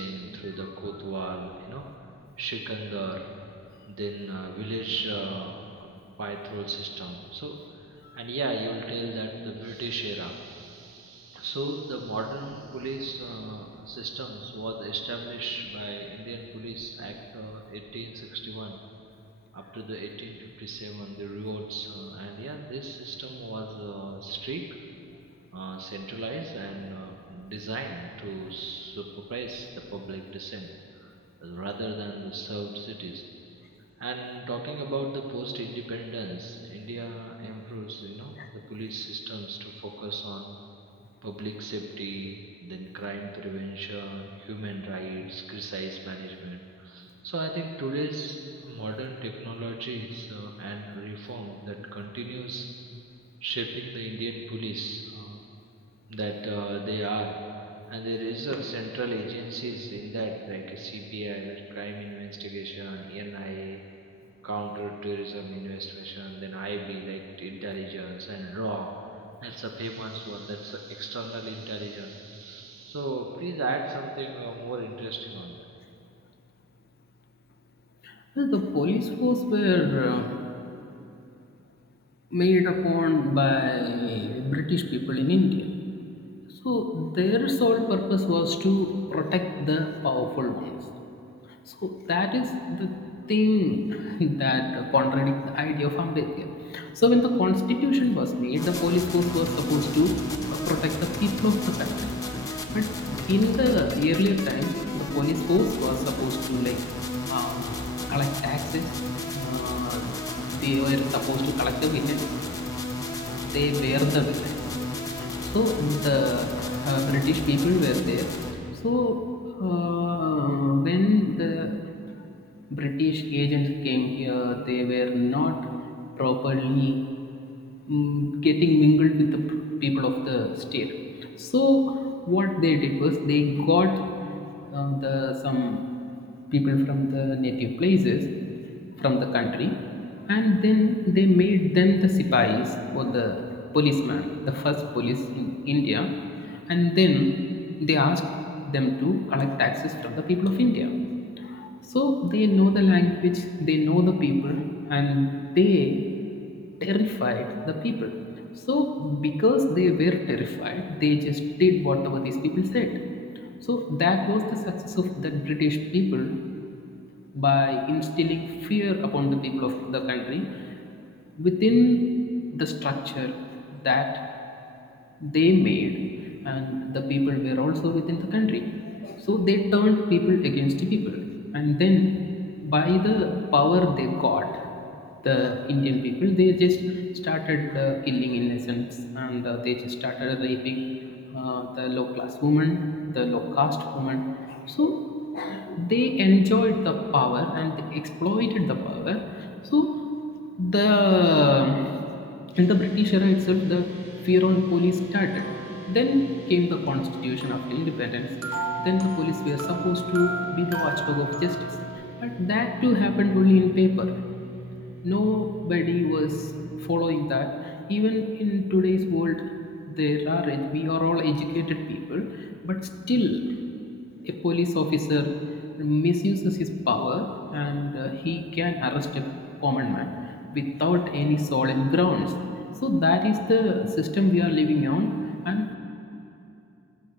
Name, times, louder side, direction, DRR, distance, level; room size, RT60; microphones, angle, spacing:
voice 1, 0.0-1.9 2.4-3.3 3.9-7.6 7.9-18.8 19.5-24.7 25.5-30.7 31.0-31.1 31.4-33.2 33.5-33.6 34.0-40.5 41.2-52.7 53.4-55.4 56.1-63.8 64.4-75.7, right 2 dB, 90° right, 3 dB, 0.8 m, -35 dB
voice 2, 78.0-80.4 82.3-85.7 86.6-90.8 91.8-92.9 93.3-96.5 96.7-100.2 100.5-102.1 102.5-106.8 107.3-107.8 108.1-108.9 109.3-110.1 110.5-112.3 113.4-114.6 115.2-118.3 118.8-119.2 119.6-121.8 122.7-125.6 126.2-127.0 127.9-130.9 131.4-132.0 132.3-134.0 134.6-135.8 136.5-138.2 139.0-139.8 140.3-143.4 143.7-146.1 146.5-147.3 147.8-148.2 148.7-150.9 151.4-155.3 155.5-156.0 156.8-158.1 158.7-162.9 163.7-166.4 167.3-170.5 171.4-172.0 172.5-173.3 173.8-174.1 175.2-176.0 176.4-181.2 181.5-182.2 182.6-184.7 185.2-186.8 187.2-188.9 189.1-190.9 191.3-192.8 193.1-195.0 195.3-199.9 200.6-202.0 202.6-203.9 204.2-205.5 205.9-208.3 208.8-211.7 212.2-214.1 215.0-216.5 216.8-219.5 219.9-223.4 224.2-225.3 225.8-229.2 229.6-230.1 230.5-232.3 232.8-235.1 235.4-235.8, left 2 dB, 50° left, 6 dB, 0.7 m, -24 dB
sound 1, 98.5-118.5, left 2 dB, 15° left, 0.9 m, -33 dB
sound 2, 202.5-216.9, right 1 dB, 10° right, 1.8 m, -41 dB
sound 3, 205.3-206.2 207.4-211.9, right 3 dB, 70° right, 1.3 m, -33 dB
14.0 x 13.0 x 5.0 m, 2.8 s
head